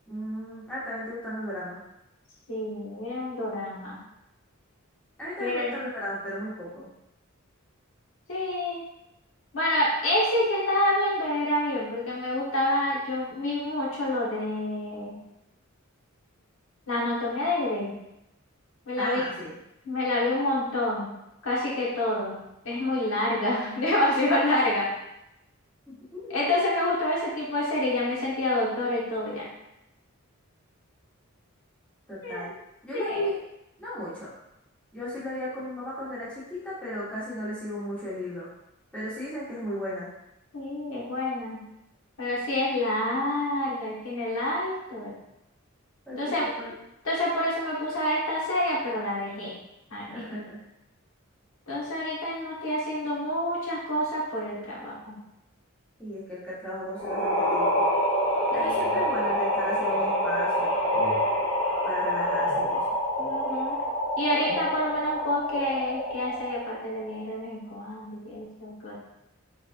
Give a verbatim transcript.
Mm, ¿a también te gustan los veranos? Sí, bien dorama. A mí también me Pero, gustan los veranos, pero muy poco. sí. Bueno, ese que estaba viendo era yo, porque me gustaba, yo vi mucho lo de la anatomía de Grey. Me la vi, Ah, sí. me la vi un montón, casi que todo. Es muy larga, demasiado larga. Entonces me gustaba ese tipo de serie, ya me sentía doctora y todo ya. Total. Yo me Sí. vi, no mucho. Yo sí la veía con mi mamá cuando era chiquita, pero casi no le sigo mucho el hilo. Pero sí dicen que es muy buena. Sí, es buena. Pero sí es larga, tiene larga historia. Entonces, entonces por eso me puse a ver esta serie, pero la dejé. Ahí. Entonces ahorita no estoy haciendo muchas cosas por el trabajo. Y es que el trabajo consume bastante tiempo. Pero siempre es bueno intentar hacer un espacio para relajarse y eso. Ujú. Y ahorita por lo menos un poco que, que hacer aparte de leer de vez en cuando y eso, claro.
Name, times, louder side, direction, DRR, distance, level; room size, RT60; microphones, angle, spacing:
voice 1, 0.1-1.8 5.2-6.9 19.0-19.5 25.9-26.4 32.1-32.5 32.8-33.4 33.8-34.3 34.9-38.5 38.9-40.1 46.1-46.7 50.1-50.6 56.0-57.7 58.5-60.8 61.8-62.8, equal, 5° left, -10 dB, 1.1 m, -35 dB
voice 2, 2.5-4.0 5.4-5.7 8.3-8.8 9.5-15.1 16.9-17.9 18.8-19.3 19.8-21.1 21.4-22.3 22.6-24.9 26.3-29.5 32.2-32.5 32.9-33.3 40.5-41.6 42.2-45.1 46.2-46.5 47.0-49.6 49.9-50.2 51.7-55.2 58.5-58.9 63.2-63.8 64.2-69.0, left 1 dB, 70° left, -6 dB, 1.4 m, -28 dB
sound 1, 57.0-66.7, equal, 25° left, 0.9 m, -26 dB
4.0 x 3.4 x 2.6 m, 0.87 s
head